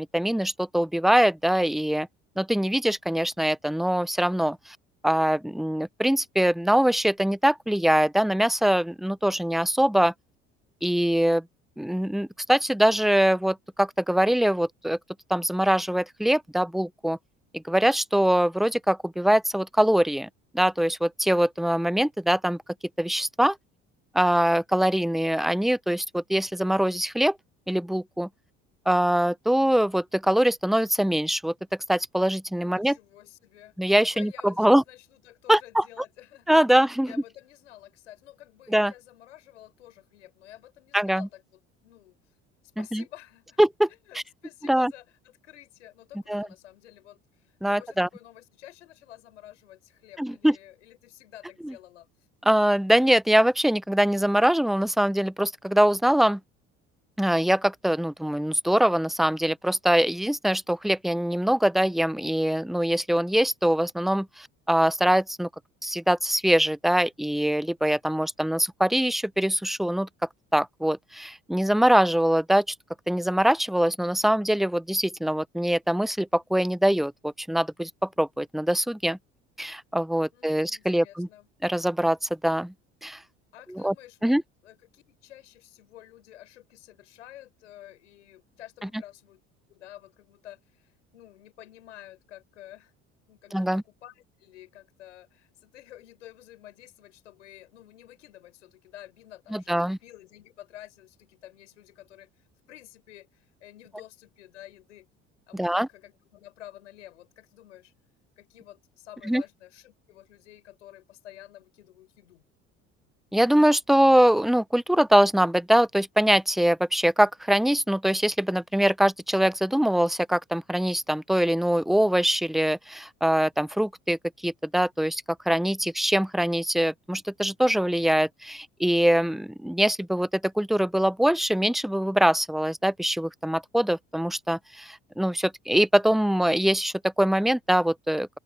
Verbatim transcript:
Витамины что-то убивают, да, и но ты не видишь, конечно, это, но всё равно. А, м, в принципе, на овощи это не так влияет, да, на мясо, ну, тоже не особо. И, м, кстати, даже вот как-то говорили, вот, э, кто-то там замораживает хлеб, да, булку, и говорят, что вроде как убиваются вот калории, да, то есть вот те вот мо моменты, да, там какие-то вещества, а, калорийные, они, то есть вот если заморозить хлеб или булку, а, то вот и калорий становится меньше. Вот это, кстати, положительный момент, Ничего себе. но я еще Ну-ка не я пробовала. сейчас начну так тоже делать. А, да. Я об этом не знала, кстати. Ну, как бы Да. я замораживала тоже хлеб, но я об этом не Ага. знала. Так вот, ну, Мгм. спасибо. Спасибо Да. за открытие. Но это Да. круто, на самом деле. Вот Ну, ты это после да. такой новости чаще начала замораживать хлеб или или ты всегда так делала? А, да нет, я вообще никогда не замораживала, на самом деле. Просто когда узнала, а, я как-то, ну, думаю: "Ну, здорово, на самом деле". Просто единственное, что хлеб я немного, да, ем, и, ну, если он есть, то в основном, а, старается, ну, как съедаться свежий, да, и либо я там, может, там на сухари еще пересушу, ну, вот как-то так вот. Не замораживала, да, чё-то как-то не заморачивалась, но на самом деле вот действительно вот мне эта мысль покоя не дает. В общем, надо будет попробовать на досуге, вот, э, с М, хлебом интересно. разобраться, да. А как ты Вот. думаешь, вот, Мгм. э, какие чаще всего люди ошибки совершают, э, и часто Мгм. выбрасывают еду, да, вот как будто, ну, не понимают, как, э, ну, как ее Ага. покупать или как-то с этой едой взаимодействовать, чтобы, ну, не выкидывать всё-таки, да. Обидно там, Ну что да. купил и деньги потратил. Всё-таки там есть люди, которые, в принципе, э, не в доступе, да, еды, а вот Да. только как бы направо-налево. Вот как ты думаешь, какие вот самые Мгм. важные ошибки вот людей, которые постоянно выкидывают еду? Я думаю, что, ну, культура должна быть, да, то есть понятие вообще, как хранить. Ну, то есть если бы, например, каждый человек задумывался, как там хранить там то или иной овощ или, а, там фрукты какие-то, да, то есть как хранить их, с чем хранить, э, потому что это же тоже влияет. И, м, если бы вот этой культуры было больше, меньше бы выбрасывалось, да, пищевых там отходов, потому что, ну, всё-таки и потом есть еще такой момент, да, вот, э, как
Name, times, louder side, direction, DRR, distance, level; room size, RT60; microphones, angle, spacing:
voice 1, 0.0-2.1 2.4-4.8 5.0-10.1 10.8-11.4 11.8-15.0 15.3-17.2 17.5-20.3 20.5-22.6 23.0-23.6 24.1-27.4 27.7-28.3 28.9-31.5 31.9-32.9 33.8-34.8 35.5-35.8 36.5-37.1 38.7-38.9 40.9-41.3 42.8-43.0 43.6-43.9 44.7-44.9 46.3-46.5 47.6-48.1 50.2-50.5 52.5-56.4 57.2-65.5 65.8-70.1 70.5-72.7 73.1-79.2 79.6-81.3 81.6-82.7 83.0-83.2 83.7-83.9 84.2-84.4 93.5-93.8 99.5-100.0 105.5-105.9 109.3-109.4 113.3-138.3, right 1 dB, ahead, 0.9 m, -23 dB
voice 2, 32.6-33.8 34.1-36.5 37.1-42.2 42.8-43.6 44.1-52.1 80.3-81.5 83.5-84.4 84.6-89.4 89.7-92.9 93.3-105.1 105.5-107.9 108.4-112.4, left 13 dB, 85° left, 6.4 m, -50 dB
open air
hypercardioid pair, 65°, 35 cm